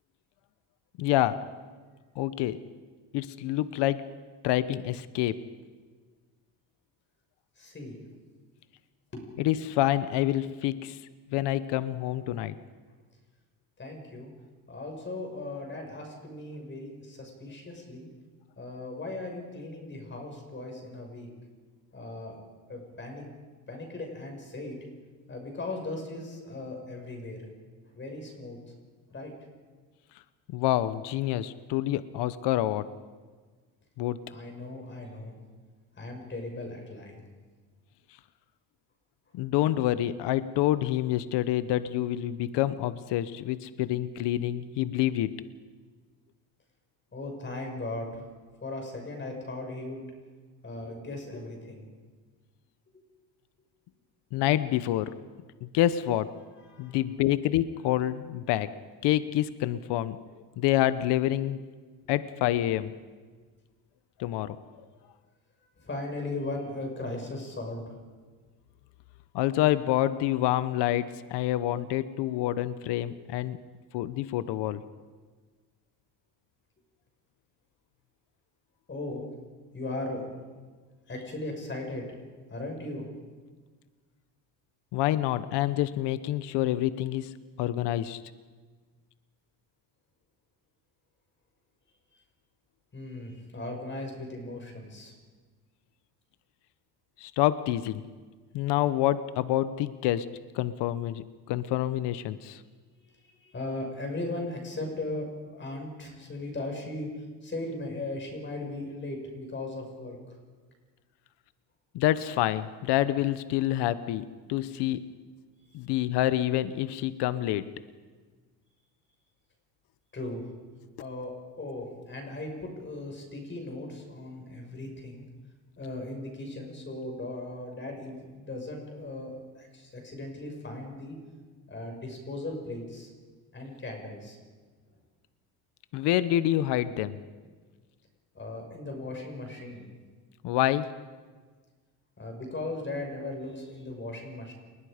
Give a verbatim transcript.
Yeah, okay. It's look like typing escape. See, It is fine, I will fix when I come home tonight. thank you. Also, uh, Dad asked me very suspiciously, uh, "Why are you cleaning the house twice in a week?" Uh, uh, panic, Panicked and said, uh, "Because dust is uh, everywhere. Very smooth, right?" Wow, genius, truly Oscar award. Both. I know, I know. I am terrible at lying. Don't worry, I told him yesterday that you will become obsessed with spring cleaning. He believed it. Oh, thank God. For a second, I thought he would uh, guess everything. Night before, guess what? The bakery called back. Cake is confirmed. They are delivering at five a m tomorrow. Finally, one uh, crisis solved. Also, I bought the warm lights. I wanted to wooden frame and for the photo wall. Oh, you are actually excited, aren't you? Why not? I am just making sure everything is organized. Hmm, organized with emotions. Stop teasing. Now, what about the guest confirm- confirmations? Uh, everyone except uh, Aunt Sunita, she said ma- uh, she might be late because of work. That's fine. Dad will still happy to see the her even if she come late. True. Uh, oh, and I put uh, sticky notes on everything uh, in the kitchen so do- uh, Dad if doesn't uh, ac- accidentally find the uh, disposal plates and candles Where did you hide them? uh, in the washing machine Why? uh, because Dad never looks in the washing machine.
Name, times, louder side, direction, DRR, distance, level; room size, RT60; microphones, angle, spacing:
voice 1, 1.0-1.4 2.2-2.6 3.1-4.1 4.4-5.4 9.4-11.0 11.3-12.6 30.5-32.9 34.0-34.2 39.3-45.4 54.3-55.2 55.7-56.3 56.8-58.7 59.0-60.2 60.6-61.6 62.1-62.9 64.2-64.6 69.3-73.6 73.9-74.8 84.9-88.2 97.2-98.0 98.5-102.6 111.9-115.1 115.7-117.7 135.9-137.2 140.4-140.9, left 13 dB, 70° left, 14 dB, 1.0 m, -27 dB
voice 2, 7.6-8.0 9.1-9.3 13.8-14.3 14.7-18.1 18.6-21.3 21.9-22.4 22.7-23.2 23.7-24.8 25.3-27.5 27.9-28.6 29.1-29.3 34.3-35.4 36.0-37.2 47.1-48.3 48.6-50.0 50.6-51.9 52.9-53.0 56.6-57.0 65.8-68.0 78.9-79.3 79.7-80.3 81.1-82.1 82.5-83.1 92.9-95.1 103.0-107.1 107.4-110.4 120.1-120.5 121.0-125.3 125.8-131.2 131.7-133.1 133.5-134.4 138.3-139.9 142.2-144.5, left 2 dB, 25° left, 2 dB, 5.7 m, -38 dB
30.0 x 21.0 x 5.1 m, 1.4 s
cardioid pair, 115°, 43 cm